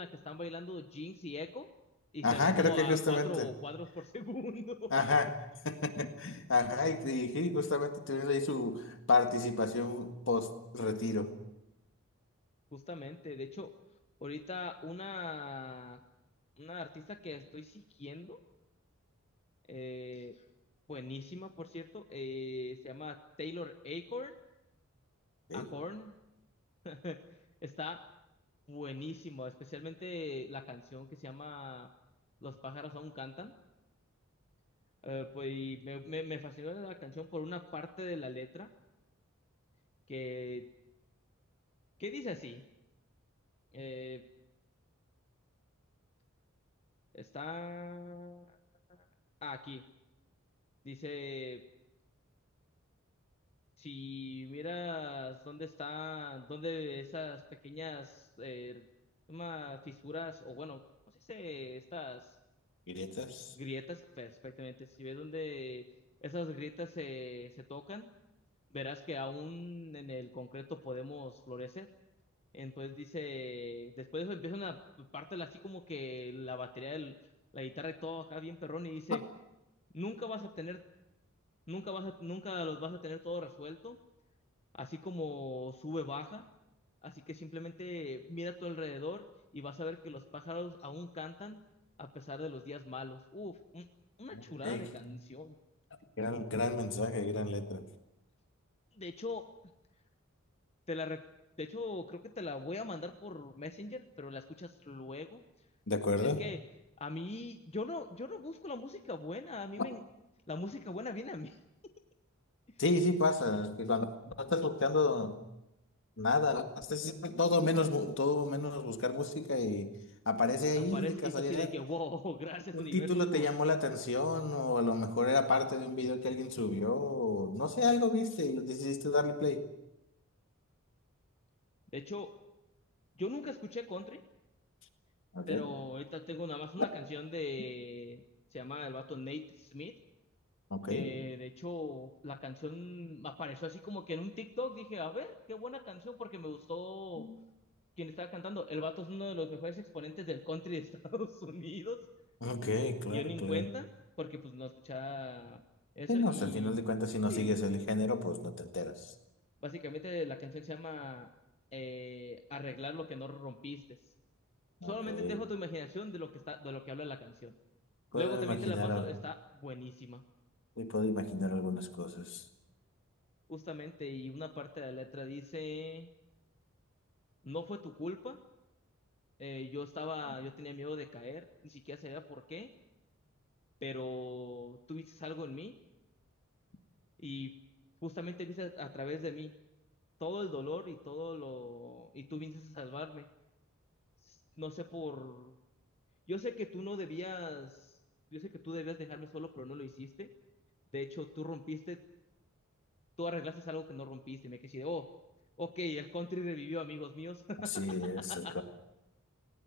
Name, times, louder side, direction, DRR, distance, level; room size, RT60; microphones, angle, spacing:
voice 1, 0.0-1.7 2.1-5.1 12.7-13.8 14.2-16.0 16.6-18.4 19.7-20.4 20.9-24.4 25.5-26.1 26.8-27.2 27.6-28.0 28.7-31.9 32.4-33.5 35.0-38.7 40.1-40.7 42.0-42.6 43.7-44.2 47.1-48.6 48.9-49.0 49.4-49.8 50.8-51.6 53.8-58.8 59.3-60.8 61.3-62.4 63.6-65.9 66.2-68.1 68.7-71.9 72.5-77.2 77.5-79.2 79.9-80.8 81.7-84.0 84.7-86.4 87.0-91.6 92.0-93.9 94.2-95.6 98.9-99.5 100.9-101.2 101.6-105.4 106.2-106.6 107.0-110.0 110.5-111.6 111.8-111.9 120.8-123.5 131.9-132.3 133.2-134.2 135.5-138.2 138.5-139.9 140.9-147.3 148.0-152.0 153.1-153.9 154.2-155.6 156.0-156.8 157.2-157.6 159.6-161.3 161.7-163.8 164.8-167.5 168.1-170.2 173.5-176.1 177.4-178.4 179.4-182.7 183.8-185.8 187.2-187.5 188.0-189.5 190.2-193.2 194.2-195.6 196.3-197.9 198.3-200.3 200.9-202.0 203.2-205.1 205.6-207.8 208.3-208.6, left 2 dB, 30° left, 7 dB, 1.0 m, -41 dB
voice 2, 2.2-3.5 4.9-5.4 5.6-11.3 25.5-25.7 62.9-63.5 79.1-79.2 94.3-94.9 96.2-97.8 105.9-106.4 109.8-109.9 112.8-114.1 114.4-115.4 116.2-119.9 120.3-121.7 122.7-129.7 135.3-135.7 140.7-141.1 147.2-147.4 152.4-153.7 156.1-159.1 164.8-165.4 168.1-169.1 170.8-172.4 207.7-208.6, left 3 dB, 65° left, 8 dB, 1.9 m, -31 dB
18.5 x 18.5 x 9.6 m, 0.89 s
head